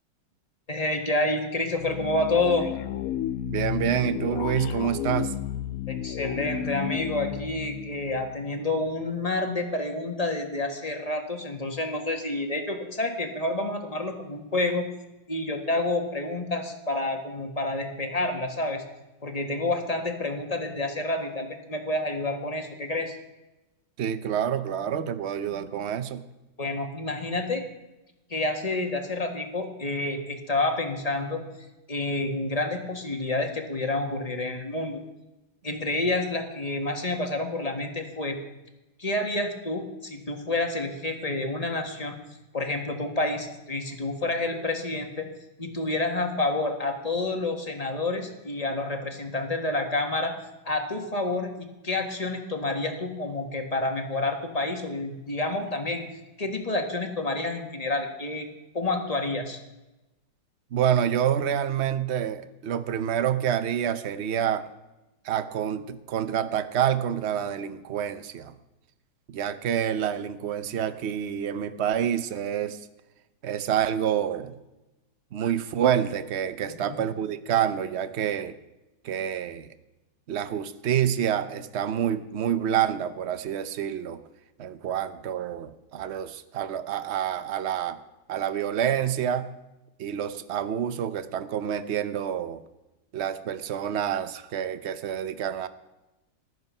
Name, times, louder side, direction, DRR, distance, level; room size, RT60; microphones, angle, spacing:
voice 1, 0.7-2.7 5.9-14.9 15.3-18.8 19.2-23.2 26.6-27.6 28.3-31.4 31.9-35.0 35.6-38.4 39.0-42.2 42.5-45.3 45.6-50.3 50.6-56.0 56.4-58.5 58.7-59.6 76.8-77.0, left 2 dB, 20° left, 4 dB, 1.5 m, -29 dB
Tubular Surprise, 1.7-8.9, left 10 dB, 65° left, 0.9 m, -32 dB
voice 2, 3.5-5.3 24.0-26.2 60.7-64.7 65.2-68.5 69.3-72.8 73.4-74.6 75.3-78.6 79.0-79.7 80.3-84.2 84.6-88.0 88.3-89.5 90.0-92.6 93.1-95.7, right 9 dB, 60° right, 13 dB, 0.7 m, -27 dB
14.5 x 11.0 x 5.5 m, 1.0 s
omnidirectional pair, 2.0 m